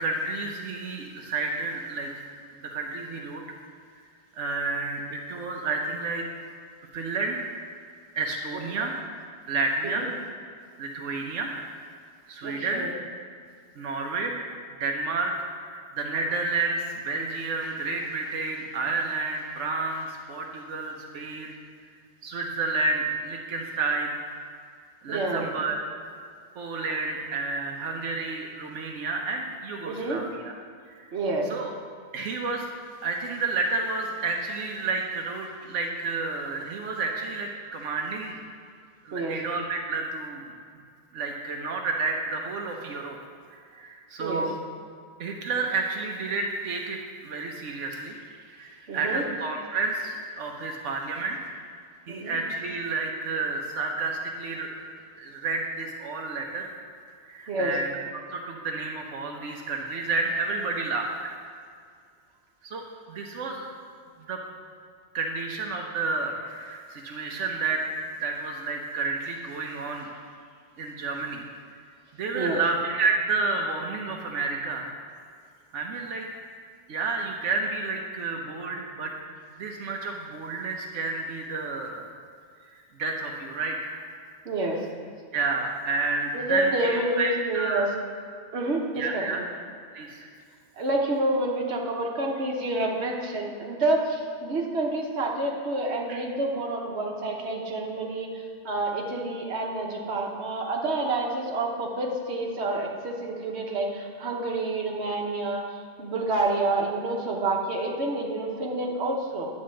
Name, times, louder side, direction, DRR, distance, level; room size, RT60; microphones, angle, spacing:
voice 1, 0.0-2.1 2.5-3.4 3.9-4.0 4.3-6.2 6.9-7.5 8.2-9.0 9.5-10.1 10.8-11.7 12.3-12.9 13.8-14.5 14.8-21.6 22.2-24.2 25.0-25.8 26.6-30.5 30.9-31.1 31.5-31.7 32.1-32.7 33.0-38.4 39.0-40.5 41.1-43.2 43.5-44.6 45.2-51.4 52.1-56.7 57.2-61.3 62.6-63.7 64.2-64.4 65.1-67.9 68.2-70.2 70.8-71.4 72.1-75.0 75.7-76.3 76.9-79.1 79.5-82.1 82.7-84.0 85.3-87.9 89.0-89.4 89.9-90.3 96.1-96.2, right 3 dB, 90° right, 1 dB, 1.1 m, -30 dB
voice 2, 12.4-12.9 25.1-25.5 29.8-30.2 31.1-31.5 39.1-39.4 44.2-44.5 48.9-49.2 52.1-52.4 57.5-57.8 72.3-72.6 84.4-84.9 86.3-87.9 88.5-89.4 90.8-109.5, right 2 dB, 65° right, 0 dB, 1.4 m, -28 dB
10.0 x 4.2 x 7.5 m, 2.2 s
omnidirectional pair, 1.2 m